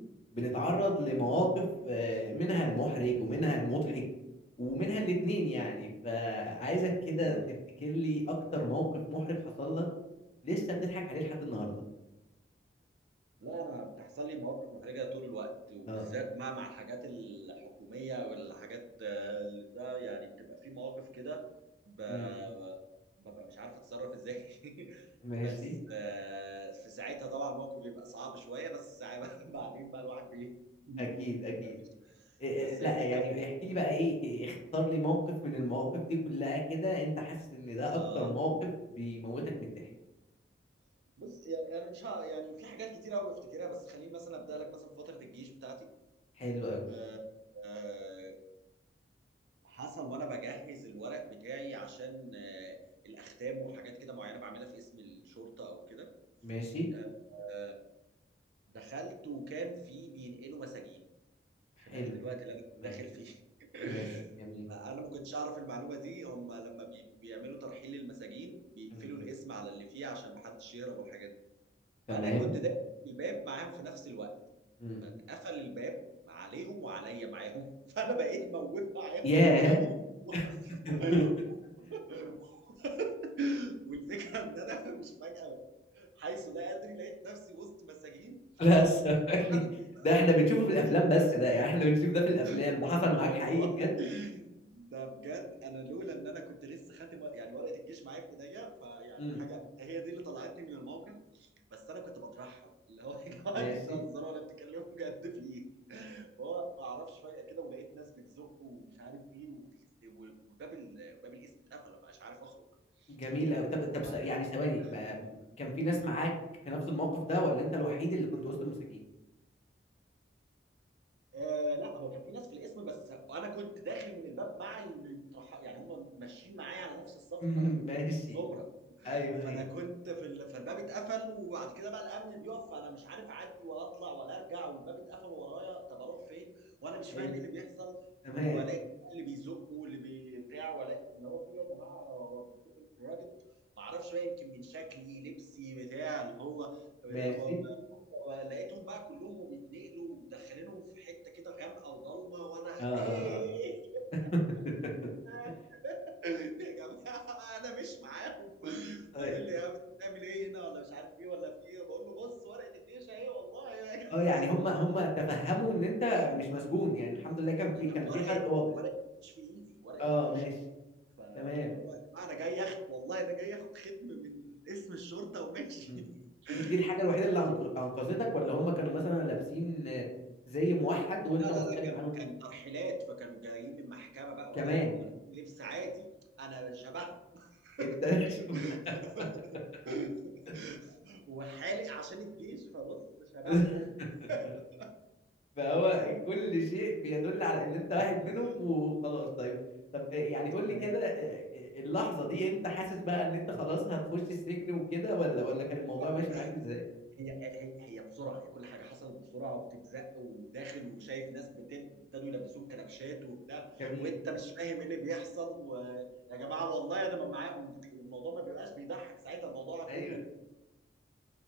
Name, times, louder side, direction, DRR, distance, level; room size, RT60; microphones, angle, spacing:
voice 1, 0.3-4.0 4.6-7.4 7.8-9.8 10.4-11.7 15.9-16.0 22.1-22.3 25.2-25.7 31.0-31.8 32.4-35.2 35.4-38.7 39.0-39.7 46.4-46.8 56.4-56.9 61.9-62.1 62.8-62.9 63.9-64.0 64.4-64.6 68.9-69.2 72.1-72.5 74.8-75.0 79.2-79.8 80.3-80.4 80.9-81.2 88.6-89.6 90.0-93.9 99.2-99.4 103.6-103.7 113.1-115.3 115.6-116.3 116.7-119.0 127.4-128.4 129.0-129.6 137.1-137.3 138.2-138.6 147.1-147.6 152.8-153.4 159.1-159.3 164.1-168.6 170.0-170.5 171.3-171.7 175.9-176.0 176.5-180.0 180.5-182.1 184.6-185.0 187.8-188.2 188.5-188.6 193.5-193.6 194.2-194.3 195.6-199.6 199.9-206.8 213.8-214.1 219.9-220.2, equal, 35° left, 0 dB, 0.5 m, -31 dB
voice 2, 7.2-7.5 13.4-21.5 21.9-22.8 23.2-25.1 25.4-30.5 30.9-31.7 32.1-32.2 32.6-33.2 33.6-33.9 37.9-38.3 41.2-45.9 46.9-47.2 47.5-48.4 49.6-52.8 53.0-56.1 56.9-57.8 58.7-61.0 61.8-64.4 64.7-71.3 72.1-72.7 73.0-74.3 75.0-76.0 76.2-79.9 80.2-80.5 80.9-81.4 81.8-85.6 85.9-88.4 88.7-89.0 89.4-89.7 90.0-90.1 90.8-91.0 92.4-92.6 93.1-93.7 94.0-109.7 110.0-110.3 110.6-112.6 113.4-114.2 114.8-114.9 121.3-127.9 128.3-128.7 129.0-136.5 136.8-138.0 138.3-142.5 142.8-143.3 143.8-154.3 154.6-154.7 155.3-164.3 167.7-168.9 169.2-170.4 171.2-176.1 176.4-177.2 177.4-177.5 181.3-186.1 186.4-193.8 194.3-194.9 196.0-196.2 198.0-198.6 200.7-200.9 206.0-206.5 207.2-220.2, right 3 dB, 70° right, 4 dB, 0.4 m, -41 dB
2.5 x 2.1 x 2.9 m, 0.95 s
head